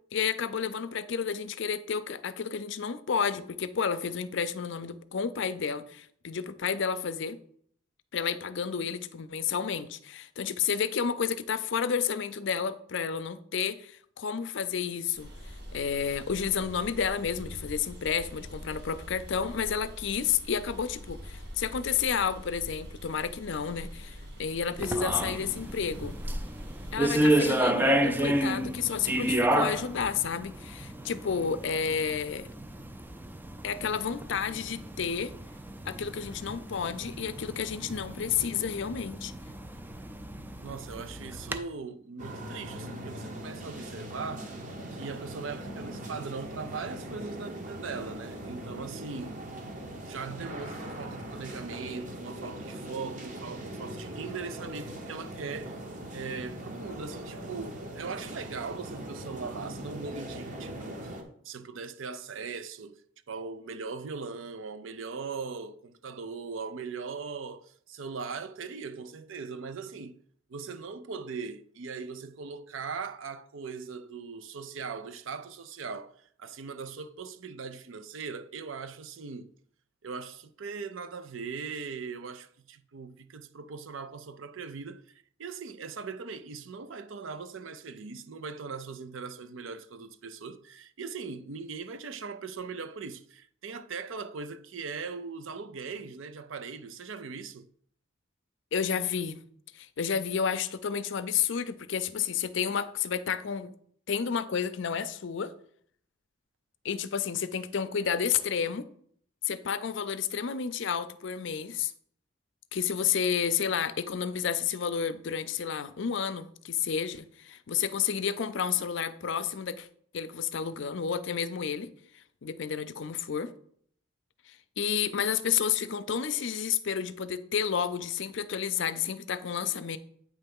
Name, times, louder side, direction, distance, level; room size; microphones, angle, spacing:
voice 1, 0.1-7.4 8.1-15.3 15.7-26.2 26.9-32.5 33.6-35.3 35.9-39.3 98.7-99.4 99.7-103.7 104.1-105.5 106.8-108.8 109.4-111.9 112.7-119.9 120.1-121.9 122.4-123.5 124.5-130.0, left 7 dB, 65° left, 0.5 m, -31 dB
sound 1, 15.2-26.9, equal, 55° right, 1.5 m, -43 dB
sound 2, 24.8-41.6, right 1 dB, 10° right, 0.4 m, -31 dB
voice 2, 40.6-44.5 44.9-49.4 50.1-55.8 56.1-61.2 61.4-63.0 63.3-70.2 70.5-79.5 80.0-85.0 85.4-97.7, right 5 dB, 75° right, 0.5 m, -40 dB
sound 3, 42.2-61.2, right 1 dB, 40° right, 1.0 m, -41 dB
8.6 x 3.3 x 5.3 m
head